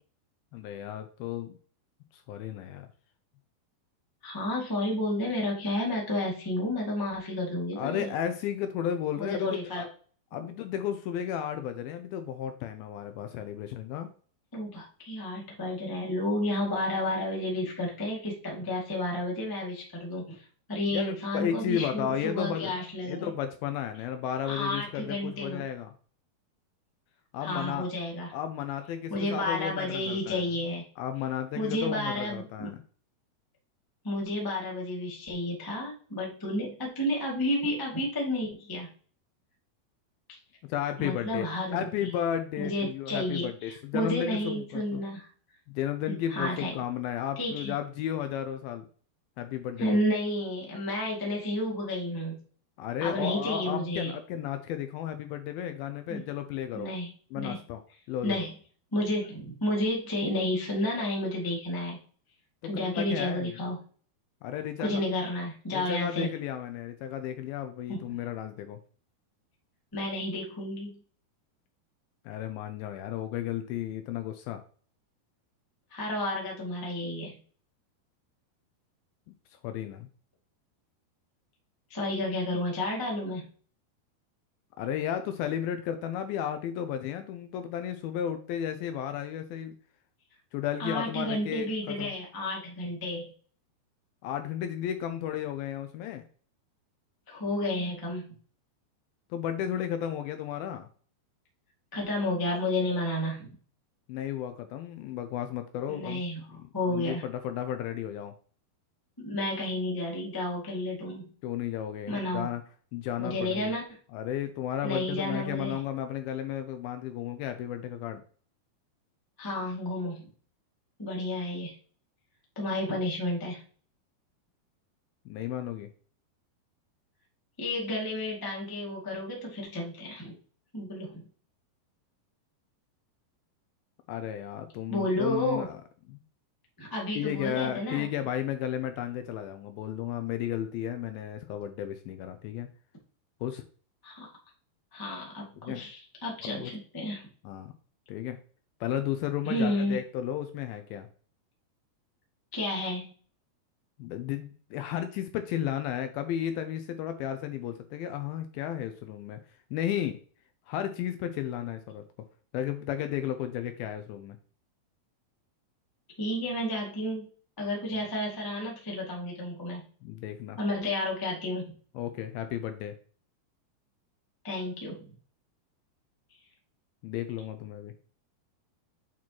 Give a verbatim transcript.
अबे यार तो सॉरी ना यार। हाँ सॉरी बोल दे, मेरा क्या है, मैं तो ऐसी हूँ, मैं तो माफी कर दूंगी अरे तुझे। ऐसे ही का थोड़ा बोल रहे हैं मुझे अभी तो। थोड़ी फर्क। अभी तो देखो सुबह के आठ बज रहे हैं, अभी तो बहुत टाइम है हमारे पास सेलिब्रेशन का। सुबह के आठ बज रहे हैं, लोग यहाँ बारह बारह बजे विश करते हैं, किस तरह जैसे बारह बजे मैं विश कर दूं। और ये यार प- इंसान को एक अभी चीज बताओ, ये तो सुबह बच के आठ लग ये रहे तो हैं। बचपना है ना यार, बारह बजे विश आठ कर दे कुछ घंटे हो हो जाएगा। आप हाँ मना हो जाएगा। आप मनाते किसके मुझे साथ हो वो बारह बजे मैटर ही करता है। चाहिए। आप मनाते किसके मुझे तो वो मैटर बारह करता है। मुझे बारह बजे विश चाहिए था। बट तूने तूने अभी भी अभी तक नहीं किया। अच्छा हैप्पी बर्थडे। मतलब हद हैप्पी होती है। बर्थडे टू मुझे यू, हैप्पी चाहिए। बर्थडे, मुझे जन्मदिन की नहीं शुभ शुभ सुनना। जन्मदिन की बहुत हाँ सही। शुभकामनाएं, आप ठीक है। आप जियो हजारों साल। Happy birthday to you. नहीं, मैं इतने से ही उब गई हूँ। अरे अब और नहीं आ- चाहिए आपके मुझे। आपके नाच के दिखाऊं हैप्पी बर्थडे पे गाने पे, चलो प्ले करो। नहीं मैं नहीं नाचता हूँ, लो लो नहीं। लो। मुझे मुझे चाहिए नहीं सुनना, ना ही मुझे देखना है। तो तुम करना जाके क्या ऋचा को है। दिखाओ। अरे ऋचा कुछ का नहीं करना है, जाओ ऋचा यहाँ का से। देख लिया मैंने, ऋचा का देख लिया, अब वही तुम मेरा डांस देखो। मैं नहीं देखूंगी। अरे मान जाओ यार, हो गई गलती, इतना गुस्सा। हर बार का तुम्हारा यही है। सॉरी ना। सॉरी का क्या करूँ, अचार डालू मैं। अरे यार तो सेलिब्रेट करता ना, अभी आठ ही तो बजे हैं, तुम तो पता नहीं सुबह उठते जैसे ही बाहर आई हो, वैसे ही चुड़ैल की आठ आत्मा घंटे लेके बीत खत्म। गए, आठ घंटे। आठ घंटे जिंदगी कम थोड़े हो गए हैं उसमें। हो गए हैं कम। तो बर्थडे थोड़े खत्म हो गया तुम्हारा। खत्म हो गया, अब मुझे नहीं मनाना। नहीं हुआ खत्म, बकवास मत करो अब। नहीं। हो जल्दी गया। फटा फटाफट रेडी हो जाओ। मैं कहीं नहीं जा रही, जाओ अकेले तुम। क्यों नहीं जाओगे। मनाओ। जाना जाना मुझे नहीं पड़ेगा। जाना। अरे तुम्हारा नहीं बर्थडे तो मैं जाना क्या मुझे। मनाऊंगा, मैं अपने गले में बांध के घूमूंगा हैप्पी बर्थडे का कार्ड। हाँ घूमो। बढ़िया है ये। तुम्हारी पनिशमेंट है। नहीं मानोगे। ये गले में टांग के वो करोगे तो फिर चलते हैं। बोलो। अरे यार तुम बोलो। तुम अभी तो ठीक बोल रहे थे है ना। ठीक है भाई, मैं गले में टांग के चला जाऊंगा, बोल दूंगा मेरी गलती है, मैंने इसका बर्थडे विश नहीं करा, ठीक है। खुश। हाँ। हाँ अब ठीक है। खुश। अब अब चल खुश। सकते हैं। हाँ ठीक है। पहले दूसरे रूम में जाकर हम्म। देख तो लो उसमें है क्या। क्या है। ब- दि- हर चीज पर चिल्लाना है, कभी ये तमीज से थोड़ा प्यार से नहीं बोल सकते कि हाँ क्या है उस रूम में। नहीं, हर चीज पर चिल्लाना है इस औरत को, ताकि ताकि देख लो कुछ जगह क्या है उस रूम में। ठीक है मैं जाती हूँ। अगर कुछ ऐसा वैसा रहा ना तो फिर बताऊंगी तुमको मैं। देखना। और मैं तैयार होके आती हूँ। Okay happy birthday. Thank you. देख लूंगा तुम्हें भी।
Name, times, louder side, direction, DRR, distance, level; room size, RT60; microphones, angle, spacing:
voice 1, 0.5-1.6 2.1-2.9 7.8-9.9 10.3-14.1 20.9-22.7 23.0-25.9 27.3-27.9 28.3-30.5 31.0-32.8 40.7-41.5 41.7-45.0 45.7-48.9 49.4-49.9 52.8-56.9 57.3-57.8 58.1-58.5 62.6-63.5 64.4-65.0 65.7-68.8 72.3-74.6 79.3-80.1 84.8-89.7 90.5-92.1 94.2-96.3 99.3-100.9 104.1-106.2 106.6-108.3 111.4-112.6 112.9-113.8 114.1-118.2 125.3-125.9 134.1-135.8 136.1-136.2 137.2-142.7 143.4-143.6 145.6-145.9 146.6-146.7 147.4-147.7 148.1-148.4 148.8-151.1 154.0-159.4 159.7-160.2 160.7-162.0 162.5-164.4 170.0-170.6 171.9-172.9 177.0-177.9, left 10 dB, 80° left, 7 dB, 2.2 m, -33 dB
voice 2, 4.2-8.1 9.2-9.8 14.5-23.3 24.5-25.6 27.4-28.3 29.1-30.8 31.5-32.7 34.0-38.9 41.0-41.9 42.6-45.2 46.1-46.7 47.4-47.7 49.8-52.4 53.0-54.2 56.1-56.2 56.7-57.1 57.3-57.6 58.2-58.5 58.9-62.0 62.6-63.8 64.8-66.3 67.9-68.0 69.9-71.0 75.9-77.3 81.9-83.5 90.8-93.3 97.3-98.3 101.9-103.5 105.9-107.2 109.2-111.3 112.1-112.5 113.2-114.0 114.8-115.8 119.4-120.3 121.0-121.7 122.5-123.6 127.6-130.3 130.7-131.2 134.9-135.7 136.8-138.1 144.0-144.3 144.9-147.3 149.4-150.0 152.5-153.1 166.2-167.3 167.6-169.8 170.6-171.7 174.4-175.1, left 1 dB, 35° left, -3 dB, 0.3 m, -31 dB
8.4 x 4.5 x 2.9 m, 0.43 s
omnidirectional pair, 4.7 m